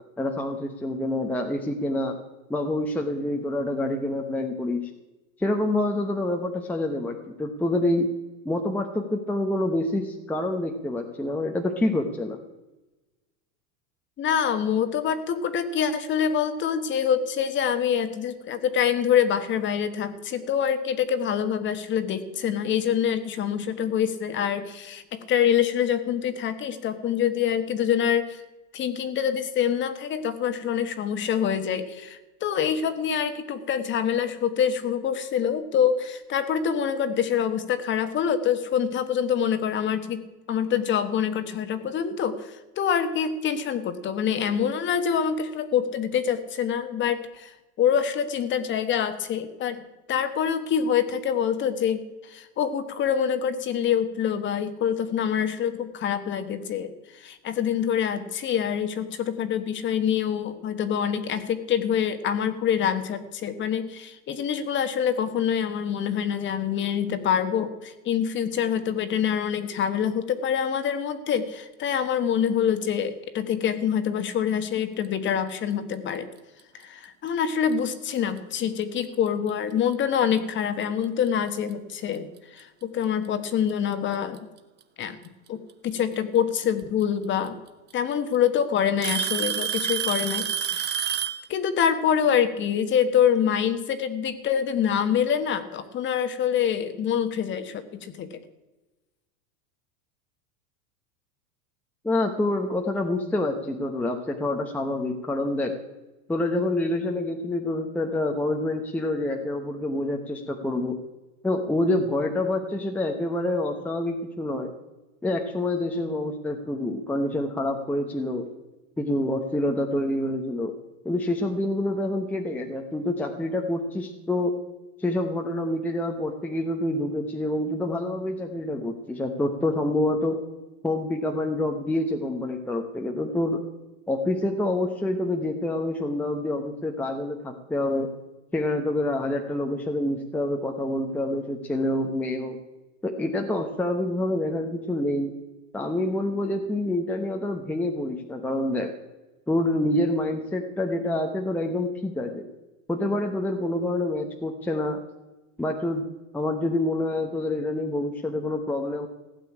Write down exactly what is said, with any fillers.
একটা sound system কেনা, একটা এসি কেনা, বা ভবিষ্যতে যদি তোরা একটা গাড়ি কেনার প্ল্যান করিস, সেরকম ভাবে তো তোরা ব্যাপারটা সাজাতে পারছিস। তো তোদের এই মত পার্থক্যের তো আমি কোনো বেসিস কারণ দেখতে পাচ্ছি না, এটা তো ঠিক হচ্ছে না। না, মত পার্থক্যটা কি আসলে বলতো, যে হচ্ছে যে আমি এত এত টাইম ধরে বাসার বাইরে থাকছি, তো আর কি এটাকে ভালোভাবে আসলে দেখছে না, এই জন্য আর কি সমস্যাটা হয়েছে। আর একটা রিলেশনে যখন তুই থাকিস, তখন যদি আর কি দুজনের থিঙ্কিংটা যদি সেম না থাকে, তখন আসলে অনেক সমস্যা হয়ে যায়। তো এইসব নিয়ে আর কি টুকটাক ঝামেলা হতে শুরু করছিল। তো তারপরে তো মনে কর দেশের অবস্থা খারাপ হলো, তো সন্ধ্যা পর্যন্ত মনে কর আমার ঠিক, আমার তো জব মনে কর ছয়টা পর্যন্ত। তো আর কি টেনশন করতো, মানে এমনও না যে ও আমাকে আসলে করতে দিতে চাচ্ছে না, বাট ওরও আসলে চিন্তার জায়গা আছে। বাট তারপরেও কি হয়ে থাকে বলতো, যে ও হুট করে মনে কর চিল্লিয়ে উঠলো বা ই করলো, তখন আমার আসলে খুব খারাপ লাগে যে এতদিন ধরে আছি আর এইসব ছোটখাটো বিষয় নিয়েও হয়তো বা অনেক অ্যাফেক্টেড হয়ে আমার পুরো রাগ ঝাড়ছে। মানে এই জিনিসগুলো আসলে কখনোই আমার মনে হয় না যে আমি মেনে নিতে পারবো। ইন ফিউচার হয়তো বা এটা নিয়ে আরো অনেক ঝামেলা হতে পারে আমাদের মধ্যে। তাই আমার মনে হলো যে এটা থেকে এখন হয়তো বা সরে আসা একটা বেটার অপশন হতে পারে। এখন আসলে বুঝছি না, বুঝছি যে কি করবো। আর মনটা না অনেক খারাপ, এমন তো না যে হচ্ছে ওকে আমার পছন্দ না, বা আহ, ও কিছু একটা করছে ভুল, বা তেমন ভুলও তো করে নাই আসলে, বা কিছুই করে নাই। কিন্তু তারপরেও আর কি, যে তোর মাইন্ডসেটের দিকটা যদি না মেলে না, তখন আর আসলে মন উঠে যায় সব কিছু থেকে। না, তোর কথাটা বুঝতে পারছি, তোর আপসেট হওয়াটা স্বাভাবিক। কারণ দেখ, তোরা যখন রিলেশনে গেছিলি তোদের তো একটা কমিটমেন্ট ছিল যে একে অপরকে বোঝার চেষ্টা করব। এবং ও যে ভয়টা পাচ্ছে সেটা একেবারে অস্বাভাবিক কিছু নয়। যে একসময় দেশের অবস্থা একটু কন্ডিশন খারাপ হয়েছিল, কিছু অস্থিরতা তৈরি হয়েছিল, কিন্তু সেসব দিনগুলো তো এখন কেটে গেছে। আর তুই তো চাকরিটা করছিস, তো সেসব ঘটনা মিটে যাওয়ার পর থেকেই তো তুই ঢুকেছিস, এবং তুই তো ভালোভাবেই চাকরিটা করছিস। আর তোর তো সম্ভবত home pick up and drop দিয়েছে কোম্পানির তরফ থেকে, তো তোর অফিসে তো অবশ্যই তোকে যেতে হবে, সন্ধ্যা অবধি অফিসে কাজ হলে থাকতে হবে। সেখানে তোকে হাজারটা লোকের সাথে মিশতে হবে, কথা বলতে হবে, সে ছেলে হোক মেয়ে হোক। তো এটা তো অস্বাভাবিক ভাবে দেখার কিছু নেই। তা আমি বলবো যে তুই এটা নিয়ে অত ভেঙে পড়িস না। কারণ দেখ, তোর নিজের মাইন্ডসেটটা যেটা আছে তোর একদম ঠিক আছে। হতে পারে তোদের কোনো কারণে ম্যাচ করছে না, বা তোর, আমার যদি মনে হয় তোদের এটা নিয়ে ভবিষ্যতে কোনো প্রবলেম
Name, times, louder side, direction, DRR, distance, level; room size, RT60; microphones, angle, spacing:
voice 1, 0.2-2.2 2.5-4.9 5.4-8.1 8.4-12.4 102.0-105.8 106.3-111.0 111.4-114.7 115.2-118.5 119.0-120.7 121.0-124.5 125.0-130.4 130.8-133.6 134.1-138.1 138.5-142.6 143.0-145.3 145.7-149.0 149.5-152.4 152.9-155.0 155.6-156.1 156.3-159.1, left 1 dB, 5° left, 3 dB, 0.8 m, -27 dB
voice 2, 14.2-25.0 25.3-28.4 28.7-40.2 40.5-49.8 50.1-76.3 76.7-84.5 85.0-85.2 85.5-87.5 87.9-91.1 91.5-98.3, left 8 dB, 25° left, 10 dB, 1.2 m, -25 dB
Alarm / Tick-tock, 77.5-77.7 78.6-78.7 79.5-79.6 81.3-81.4 82.6-82.7 83.9-84.4 86.1-86.2 87.5-87.6 87.9-88.4 89.0-91.5, right 8 dB, 25° right, 1.0 m, -28 dB
16.0 x 6.8 x 9.8 m, 1.1 s
supercardioid pair, 145°, 42 cm